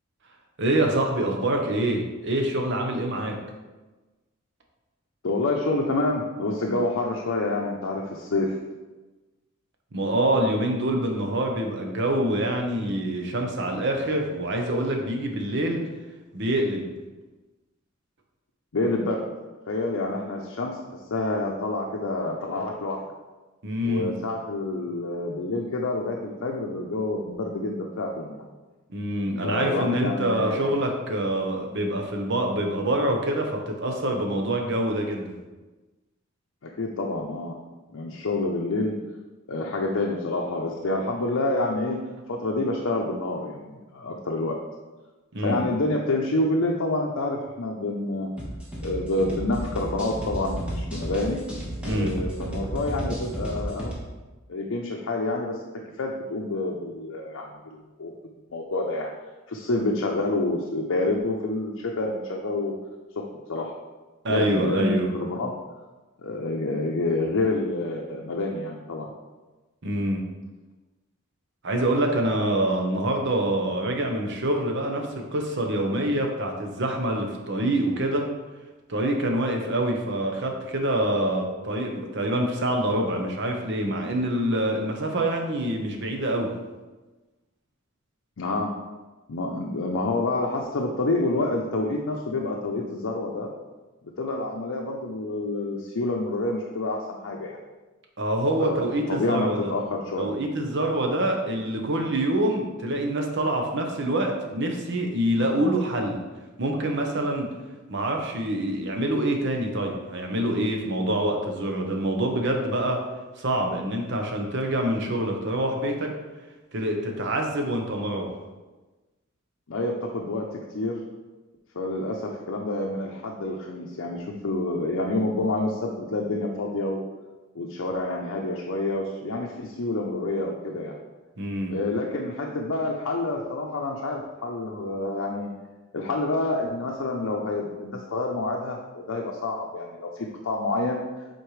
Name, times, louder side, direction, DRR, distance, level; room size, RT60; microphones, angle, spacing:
voice 1, 0.6-3.4 9.9-15.8 16.3-16.8 23.6-24.1 28.9-35.4 45.3-45.6 51.8-52.2 64.2-65.1 69.8-70.2 71.6-78.3 78.9-86.5 98.2-99.7 100.2-106.2 106.6-107.5 107.9-113.0 113.4-116.1 116.7-118.3 131.4-131.7, right 1 dB, 60° right, 2 dB, 0.9 m, -26 dB
voice 2, 5.2-8.6 18.7-19.2 19.7-23.0 23.8-28.4 29.4-30.7 36.6-37.6 37.9-38.9 39.5-42.0 42.3-44.6 45.4-48.3 48.8-51.4 51.9-53.9 54.5-55.6 56.0-58.1 58.5-59.1 59.5-62.7 63.2-63.7 64.3-65.5 66.2-69.1 88.4-88.7 89.3-93.5 94.2-97.0 97.2-97.6 98.6-98.7 99.1-100.3 119.7-121.0 121.7-127.0 127.5-130.9 131.7-135.5 135.9-141.0, left 2 dB, 90° left, -1 dB, 0.6 m, -28 dB
sound 1, 48.4-53.9, equal, 5° right, 1.4 m, -33 dB
7.9 x 4.3 x 3.2 m, 1.2 s
head